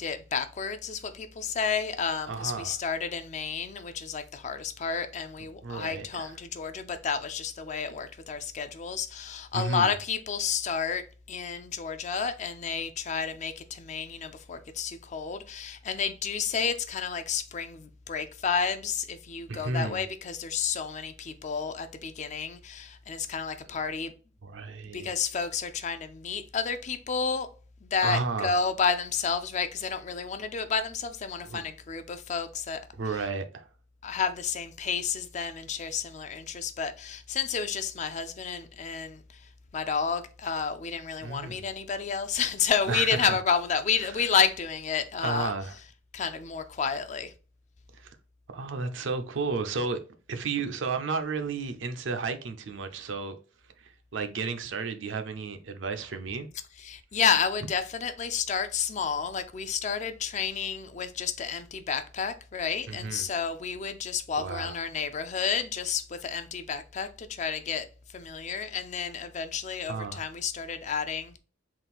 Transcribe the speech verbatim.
it backwards is what people say, um because uh-huh. we started in Maine, which is like the hardest part, and we right. hiked home to Georgia, but that was just the way it worked with our schedules. A mm-hmm. lot of people start in Georgia and they try to make it to Maine, you know, before it gets too cold, and they do say it's kind of like spring break vibes if you go mm-hmm. that way, because there's so many people at the beginning and it's kind of like a party, right? Because folks are trying to meet other people that uh-huh. go by themselves, right? Because they don't really want to do it by themselves. They want to find a group of folks that right. have the same pace as them and share similar interests. But since it was just my husband and, and my dog, uh, we didn't really mm. want to meet anybody else. So we didn't have a problem with that. We we like doing it uh, uh-huh. kind of more quietly. Oh, that's so cool. So if you, so I'm not really into hiking too much. So like getting started, do you have any advice for me? Yeah, I would definitely start small. Like we started training with just an empty backpack, right? Mm-hmm. And so we would just walk wow. around our neighborhood just with an empty backpack to try to get familiar. And then eventually over uh. time we started adding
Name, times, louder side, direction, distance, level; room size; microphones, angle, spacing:
voice 1, 0.0-24.1 24.9-27.5 27.8-32.8 34.0-39.4 39.7-45.5 46.1-47.3 56.8-67.9 68.1-71.3, left 6 dB, 40° left, 0.4 m, -30 dB
voice 2, 2.3-2.7 5.6-6.3 9.5-9.9 19.5-20.0 24.4-25.1 28.0-28.6 31.4-31.6 33.0-33.7 41.2-41.6 42.9-43.4 44.0-44.1 45.2-45.7 47.9-48.2 48.5-50.0 50.3-53.3 53.8-56.5 62.9-63.3 64.4-64.7 69.9-70.2, right 4 dB, 75° right, 0.5 m, -32 dB
3.7 x 2.4 x 4.2 m
head